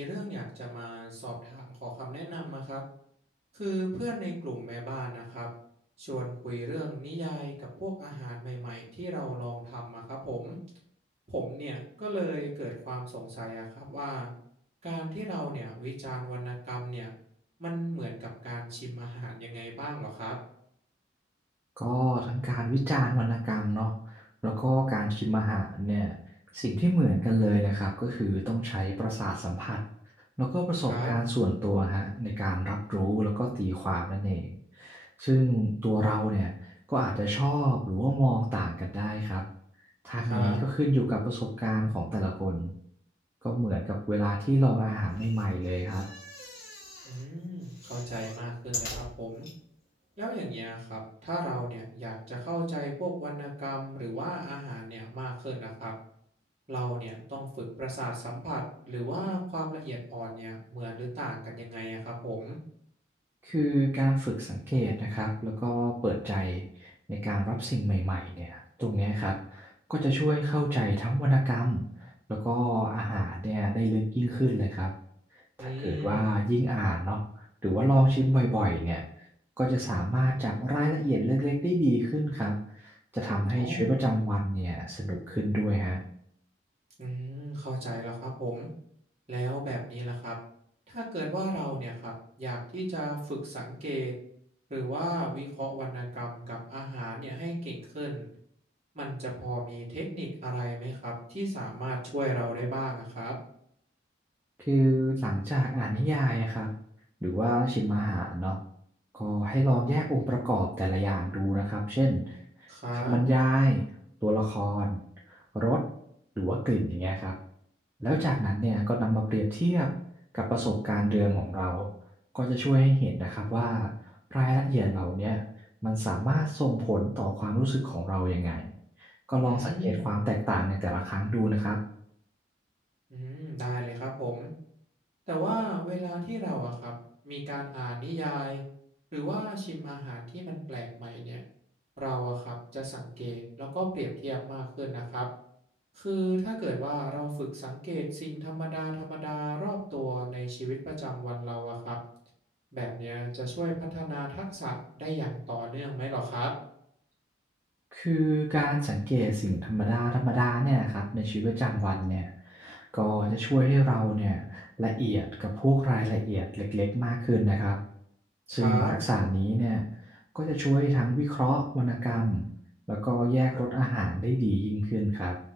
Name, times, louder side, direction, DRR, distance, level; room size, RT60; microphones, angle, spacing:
voice 1, 0.0-2.8 3.5-5.5 6.0-10.6 11.3-14.3 14.8-17.1 17.6-20.4 30.8-31.1 40.2-40.6 47.0-49.5 50.2-55.9 56.7-62.6 75.6-76.4 83.5-84.1 87.0-88.7 89.3-90.3 90.9-94.1 94.7-98.3 98.9-103.4 112.7-113.2 129.4-130.2 133.1-134.5 135.3-138.6 139.1-141.4 142.0-145.2 145.9-152.0 152.7-156.5 168.5-168.9, right 1 dB, 35° right, -5 dB, 1.5 m, -35 dB
voice 2, 21.8-26.2 26.5-29.8 30.4-39.4 40.0-42.7 43.4-46.0 63.4-74.9 75.6-79.2 79.6-86.0 104.7-106.7 107.2-108.6 109.1-112.7 112.9-113.8 114.2-115.0 115.3-115.8 116.4-117.3 118.0-119.9 120.3-121.9 122.3-123.9 124.3-125.4 125.8-128.7 129.0-131.8 157.9-167.8 168.5-172.5 172.9-175.4, equal, 10° right, -4 dB, 0.5 m, -27 dB
sound 1, 45.0-47.3 47.6-49.6 50.1-50.2 50.4-50.5, left 2 dB, 55° left, 1.2 m, -42 dB
3.9 x 2.6 x 3.5 m, 0.66 s
head